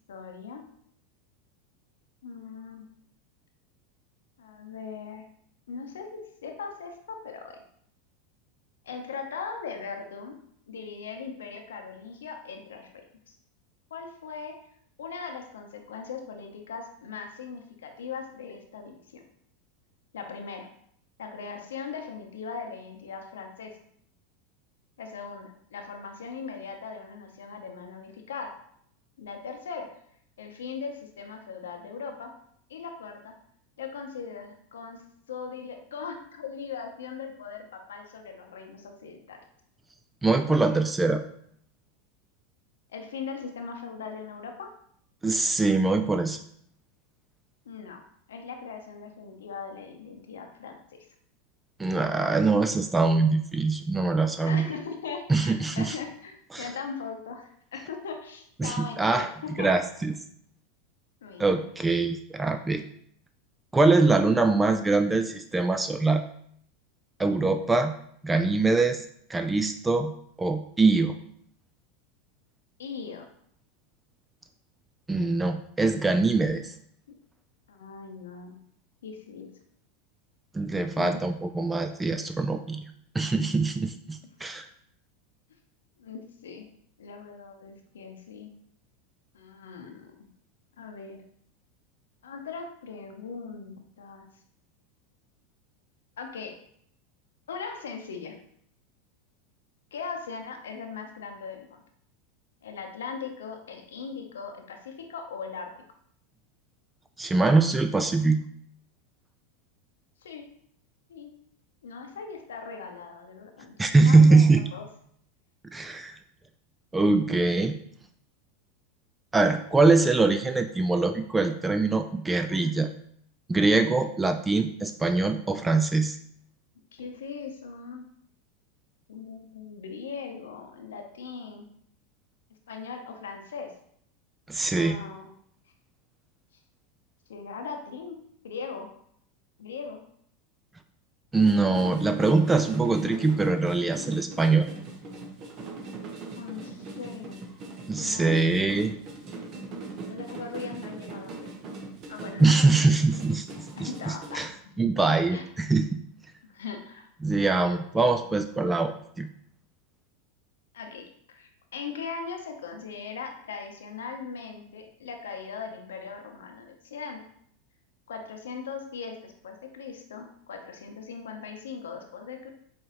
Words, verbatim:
storia, mm, a ver, no sé si sepas esta, pero bueno. El Tratado de Verdún dividió el Imperio Carolingio en tres reinos. ¿Cuál fue una de las consecuencias políticas más significativas de esta división? La primera, la creación definitiva de la identidad francesa. La segunda, la formación inmediata de una nación alemana unificada. La tercera, el fin del sistema feudal de Europa. Y la cuarta, la consolidación del poder papal sobre los reinos occidentales. Me voy por la tercera. ¿El fin del sistema feudal en Europa? Sí, me voy por eso. No, es la creación definitiva de la identidad francesa. Nah, no, esa estaba muy difícil, no me la sabía. Yo tampoco. Vamos. Ah, gracias. Mira. Ok, a ver. ¿Cuál es la luna más grande del sistema solar? ¿Europa, Ganímedes, Calisto o Io? Io. No, es Ganímedes. Ay, no. Difícil. Le falta un poco más de astronomía. Sí, la verdad es que sí. Mm, A ver, otras preguntas. Ok, una sencilla. ¿Qué océano es el más grande del mundo? ¿El Atlántico, el Índico, el Pacífico o el Ártico? Si mal no estoy, el Pacífico. Sí, sí. No, esa ya está regalada, de verdad. Vamos con los dos. Ok. A ver, ¿cuál es el origen etimológico del término guerrilla? ¿Griego, latín, español o francés? ¿Qué es eso? Mm, Griego, latín, español o francés. Sí. No, será latín, griego, griego. No, la pregunta es un poco tricky, pero en realidad es el español. En serio. Sí. Yo lo sabía, pero ah, bueno, ya. Bye. Digamos, vamos pues con la última. Ok. ¿En qué año se considera tradicionalmente la caída del Imperio Romano de Occidente? cuatrocientos diez después de Cristo, cuatrocientos cincuenta y cinco después de,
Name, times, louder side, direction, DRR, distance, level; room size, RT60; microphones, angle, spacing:
voice 1, 0.1-0.6 2.2-2.8 4.4-5.2 5.7-7.6 8.8-10.4 10.7-12.9 13.3-13.4 13.9-14.6 15.0-19.2 20.1-20.7 21.2-23.7 25.0-28.5 29.2-29.9 30.4-32.3 32.7-33.4 33.8-35.0 35.3-39.4 42.9-44.7 47.7-48.0 48.3-51.0 54.4-59.7 61.2-61.7 72.8-73.3 77.1-77.2 77.7-78.5 79.0-79.5 80.9-81.2 84.2-84.3 86.0-86.7 87.0-88.5 89.3-90.3 90.8-91.2 92.2-94.3 96.2-96.5 97.5-98.4 99.9-101.8 102.6-105.7 110.2-110.4 111.1-111.4 111.8-114.8 126.9-128.0 129.1-131.7 132.7-133.7 134.7-135.3 137.3-138.9 139.6-140.0 146.4-147.4 148.0-148.4 150.1-151.7 152.1-152.9 153.8-154.5 155.3-155.4 156.4-157.1 157.6-158.2 160.7-167.2 168.1-172.5, left 5 dB, 80° left, 4 dB, 0.7 m, -39 dB
voice 2, 40.2-41.2 45.2-46.4 51.8-54.7 55.3-55.9 56.5-56.7 58.6-59.3 59.6-60.1 61.4-62.8 63.7-66.2 67.2-67.9 68.2-69.0 69.3-70.1 70.4-71.2 75.1-76.7 80.5-82.9 83.1-84.7 107.2-108.4 113.8-114.6 115.7-116.1 116.9-117.8 119.3-122.9 123.5-126.2 134.5-135.0 141.3-144.7 147.9-148.9 152.4-153.4 153.8-153.9 154.4-154.5 154.8-155.9 157.2-159.3, right 3 dB, 15° right, 8 dB, 0.3 m, -23 dB
sound 1, 141.3-154.4, right 3 dB, 45° right, 1.0 m, -40 dB
5.0 x 3.6 x 3.0 m, 0.67 s
hypercardioid pair, 95°, 0 cm